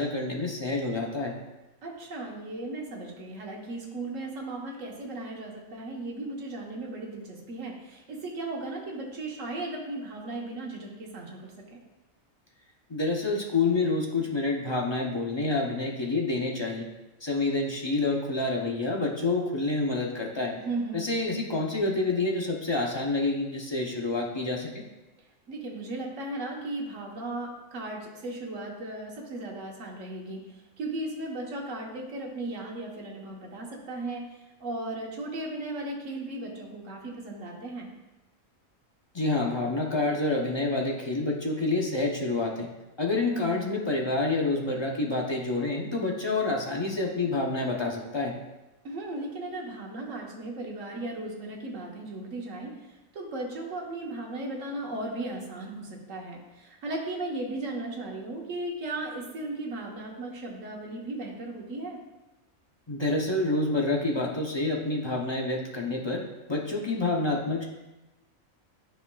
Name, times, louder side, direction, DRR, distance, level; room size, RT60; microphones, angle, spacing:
voice 1, 0.0-1.3 12.9-16.9 17.2-20.5 20.9-24.8 39.1-42.7 43.0-48.3 62.9-66.2 66.5-67.6, left 2 dB, 35° left, 0 dB, 0.5 m, -28 dB
voice 2, 1.8-11.8 20.6-21.1 25.5-34.3 34.6-37.9 43.3-43.7 48.8-62.0, right 2 dB, 65° right, -1 dB, 1.5 m, -36 dB
9.8 x 5.5 x 2.3 m, 1.0 s
omnidirectional pair, 1.4 m